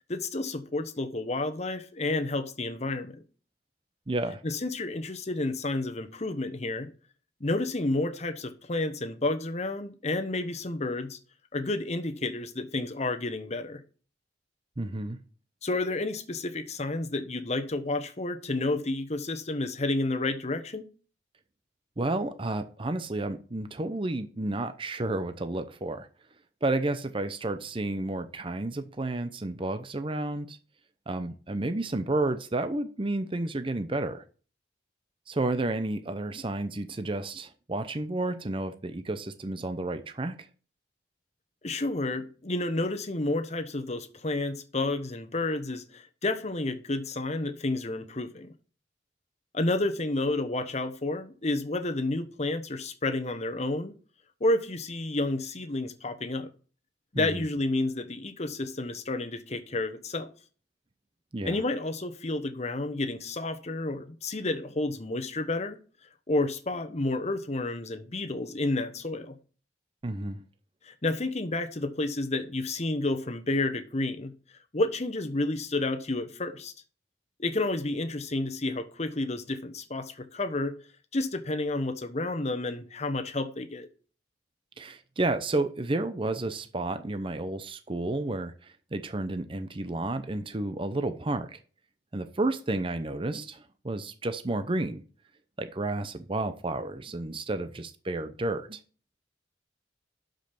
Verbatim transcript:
that still supports local wildlife and helps the environment. Yeah. Now, since you're interested in signs of improvement here, noticing more types of plants and bugs around, and maybe some birds, are good indicators that things are getting better. Hmm. So, are there any specific signs that you'd like to watch for to know if the ecosystem is heading in the right direction? Well, uh, honestly, I'm totally not sure what to look for. But I guess if I start seeing more kinds of plants and bugs around, um, and maybe some birds, that would mean things are getting better. So, are there any other signs you'd suggest watching for to know if the ecosystem is on the right track? Sure, you know, noticing more types of those plants, bugs, and birds is definitely a good sign that things are improving. Another thing, though, to watch out for is whether the new plants are spreading on their own or if you see young seedlings popping up. That Hmm. usually means that the ecosystem is starting to take care of itself. And you Yeah. might also feel the ground getting softer or see that it holds moisture better or spot more earthworms and beetles in that soil. Hmm. Now, thinking back to the places that you've seen go from bare to green, what changes really stood out to you at first? It can always be interesting to see how quickly those different spots recover, just depending on what's around them and how much help they get. Yeah, so there was a spot near my old school where they turned an empty lot into a little park. And the first thing I noticed was just more green, like grass and wildflowers, instead of just bare dirt.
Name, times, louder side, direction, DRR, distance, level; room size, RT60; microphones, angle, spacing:
voice 1, 0.1-3.2 4.4-6.9 7.4-11.2 11.5-13.8 15.6-20.8 41.6-48.5 49.5-53.9 54.4-56.5 57.1-60.3 61.4-65.8 66.3-69.4 70.8-74.3 74.7-76.7 77.4-80.8 81.1-83.9, left 2 dB, 40° left, 8 dB, 1.1 m, -30 dB
voice 2, 4.1-4.4 14.8-15.2 22.0-26.1 26.6-30.6 31.1-34.2 35.3-40.3 57.2-57.4 61.3-61.6 70.0-70.4 84.8-91.6 92.1-95.0 95.6-98.8, right 2 dB, 30° right, 9 dB, 0.6 m, -31 dB
12.0 x 5.3 x 6.0 m, 0.39 s
head